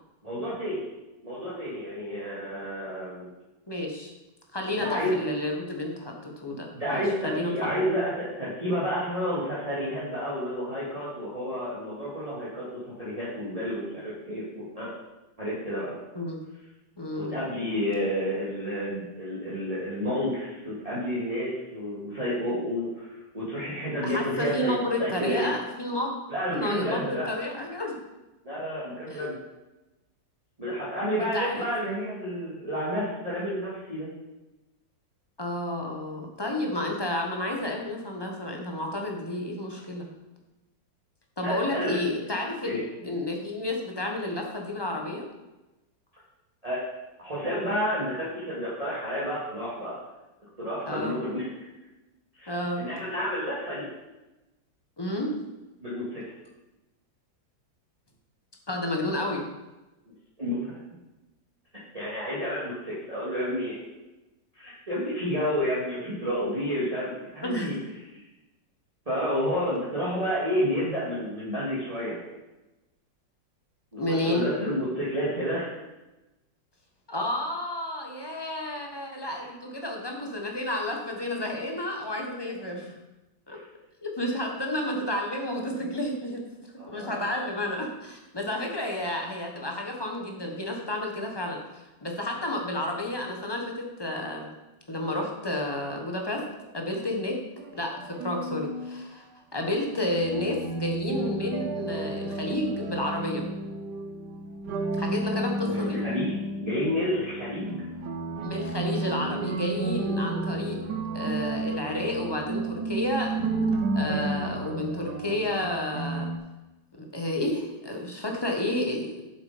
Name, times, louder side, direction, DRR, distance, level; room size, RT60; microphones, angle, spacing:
voice 1, 0.2-0.8 1.2-3.3 4.8-5.2 6.7-14.9 15.4-16.0 17.2-25.5 26.3-27.3 28.4-29.3 30.6-34.1 41.4-42.1 42.6-42.8 46.6-46.8 47.2-50.0 50.6-51.5 52.4-52.5 52.8-53.9 55.8-56.2 60.4-60.7 61.9-63.8 64.6-67.8 68.1-68.2 69.1-72.2 73.9-75.7 83.5-83.6 86.8-87.2 105.6-106.4 106.6-107.9, equal, 20° right, -9 dB, 2.2 m, -30 dB
voice 2, 3.7-4.1 4.5-7.5 16.1-16.4 17.0-17.4 24.0-26.1 26.5-28.0 29.1-29.3 31.2-31.7 35.4-40.1 41.4-45.3 50.9-51.2 52.5-52.8 55.0-55.4 58.7-59.4 67.4-67.8 74.0-74.5 77.1-82.9 83.5-83.6 84.0-94.5 94.9-96.4 96.7-97.4 97.7-99.3 99.5-103.5 104.9-106.0 108.4-110.8 111.1-113.3 113.9-116.3 116.9-119.2, left 1 dB, 15° left, 1 dB, 1.0 m, -31 dB
sound 1, 97.6-99.0 100.1-116.4, right 2 dB, 65° right, 1.3 m, -32 dB
8.0 x 6.9 x 5.1 m, 1.0 s
omnidirectional pair, 2.0 m